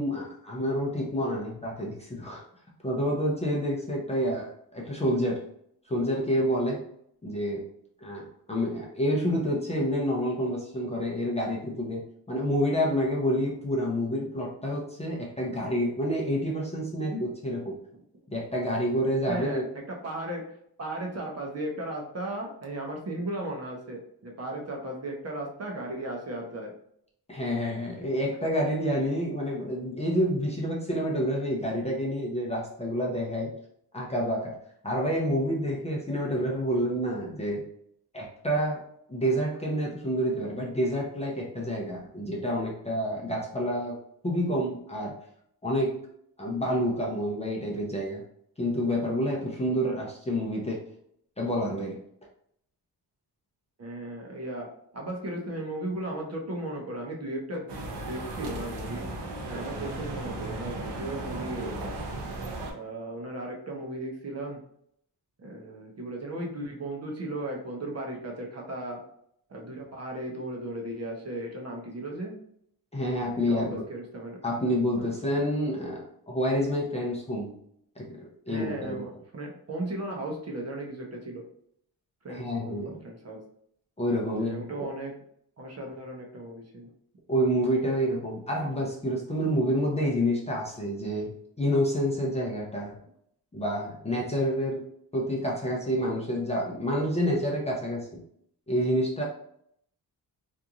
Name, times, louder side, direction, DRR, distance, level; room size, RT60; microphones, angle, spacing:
voice 1, 0.0-2.4 2.8-5.4 5.9-6.8 7.2-7.7 8.0-17.8 18.3-19.7 27.3-33.6 33.9-34.6 34.8-37.6 38.1-38.8 39.1-44.0 44.2-45.1 45.6-46.0 46.4-48.2 48.6-50.8 51.4-52.0 72.9-73.8 74.4-77.6 78.0-79.1 82.3-83.0 84.0-84.9 87.3-93.0 93.5-94.9 95.1-98.2 98.7-99.2, equal, 15° left, -4 dB, 0.5 m, -28 dB
voice 2, 19.3-19.6 19.9-20.5 20.8-26.7 53.8-54.7 54.9-57.7 58.1-59.1 59.5-62.0 62.7-64.6 65.4-69.0 69.5-72.4 73.3-74.4 75.0-75.2 78.5-81.5 82.2-83.4 84.4-85.1 85.6-86.9, right 1 dB, 40° right, 0 dB, 0.7 m, -36 dB
sound 1, 57.7-62.7, right 2 dB, 85° right, 0.7 m, -36 dB
2.9 x 2.5 x 2.4 m, 0.70 s
wide cardioid pair, 130°, 39 cm